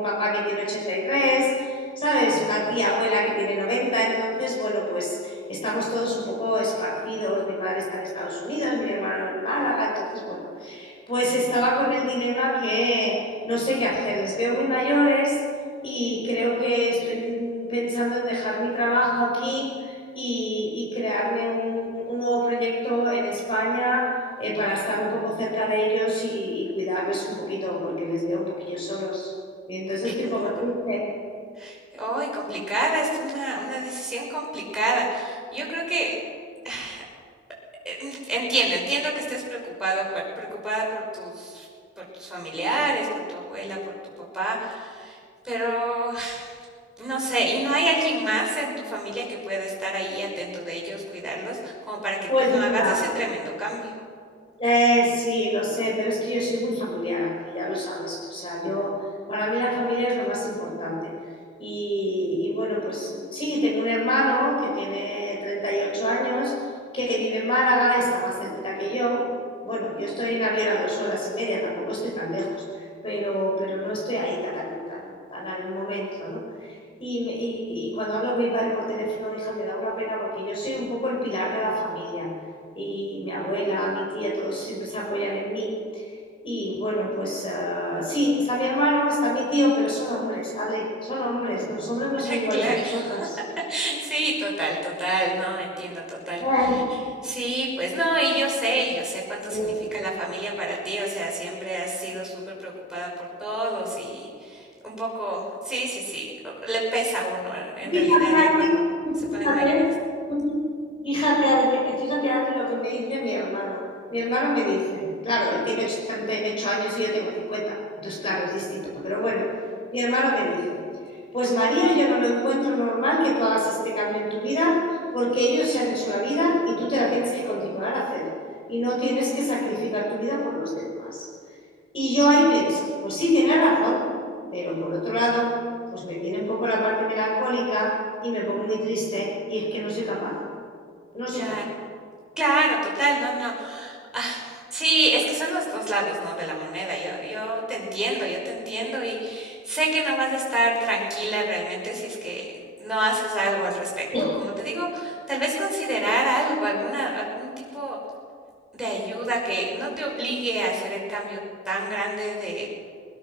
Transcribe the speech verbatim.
papá que tiene ochenta y tres, ¿sabes? Una tía abuela que tiene noventa, entonces, bueno, pues estamos todos un poco esparcidos. Mi padre está en Estados Unidos, mi hermano en Málaga, entonces, bueno, pues estaba con el dilema que no sé qué hacer. Les veo muy mayores y creo que estoy pensando en dejar mi trabajo aquí y, y crearme un, un nuevo proyecto en España eh, para estar un poco cerca de ellos y, y cuidarles un poquito, porque les veo un poquillo solos. Y entonces estoy un poco triste. Ay, complicada, es una, una decisión complicada. Yo creo que entiendo, entiendo que estés preocupado, por- preocupada por tus, por tus familiares, por tu abuela, por tu papá, pero no sé, ¿y no hay alguien más en tu familia que pueda estar ahí atento de ellos, cuidarlos, como para que tú Pues no hagas ese mira, tremendo cambio? Eh, sí, lo sé, pero es que yo soy muy familiar, y ya lo sabes. O sea, yo, para mí la familia es lo más importante. Y, y bueno, pues sí, tengo un hermano que tiene treinta y ocho años, que vive en Málaga, está más cerquita que yo. Bueno, yo estoy en avión a dos horas y media, tampoco estoy tan lejos, pero, pero no estoy ahí tan, tan, tan al momento, ¿no? Y, me- y- y cuando hablo con mi padre por teléfono, hija, me da una pena porque yo soy un poco el pilar de la familia y mi abuela, mi tía, todos siempre se apoyan en mí. Y bueno, pues ah, sí, está mi hermano, está mi tío, pero son hombres, ¿vale? Son hombres, los hombres no son iguales que Claro. nosotras. Sí, total, total, no, entiendo, total. Ay, Sí, pues no, y yo sé, yo sé cuánto significa la familia para ti, o sea, siempre has sido súper preocupada por todos y un poco, sí, sí, sí, le pesa a uno en en realidad ya fíjate, cuando se ponen mayores. fíjate, fíjate, Ale, fíjate Ale, lo que me dice mi hermano. Mi hermano me dice, claro, él tiene treinta y ocho años y yo tengo cincuenta, entonces claro, es distinto, pero bueno, mi hermano me dice, pues María, yo no lo encuentro normal que tú hagas este cambio en tu vida porque ellos se han hecho la vida y tú te la tienes que continuar a hacer y no tienes que sacrificar tu vida por los demás. Y yo ahí pienso, pues sí, tiene razón, pero por otro lado, pues me viene un poco la parte melancólica y me pongo muy triste y es que no soy capaz, no soy Claro, capaz. claro, total, no, no. Ah, sí, es que son los dos lados, ¿no? De la moneda. Yo, yo te entiendo, yo te entiendo y sé que no vas a estar tranquila realmente si es que no haces algo al respecto. Como te digo, tal vez considerar algo, alguna, algún tipo de ayuda que no te obligue a hacer el cambio tan grande de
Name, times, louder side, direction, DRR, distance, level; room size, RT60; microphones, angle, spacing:
voice 1, 0.0-15.4 15.8-29.3 29.7-31.1 52.3-53.0 54.6-61.1 61.6-66.5 66.9-69.3 69.6-72.6 73.0-76.4 77.0-82.3 82.7-86.0 86.4-93.4 96.4-96.9 99.5-99.8 107.8-109.9 110.3-110.6 111.0-113.8 114.1-119.5 119.9-120.8 121.3-128.3 128.7-131.3 131.9-134.0 134.5-135.6 135.9-140.4 141.1-141.7 154.1-154.4, equal, 30° left, -2 dB, 6.0 m, -25 dB
voice 2, 31.6-36.1 36.6-37.0 37.8-41.7 42.2-43.8 44.3-45.2 45.4-46.6 47.0-53.9 92.2-93.3 93.7-96.4 97.2-106.3 106.6-108.5 109.3-109.8 141.3-141.6 142.4-152.4 152.8-154.0 154.3-158.0 158.7-161.4 161.7-162.7, right 1 dB, 5° right, -4 dB, 5.7 m, -27 dB
21.0 x 20.5 x 6.4 m, 2.1 s
head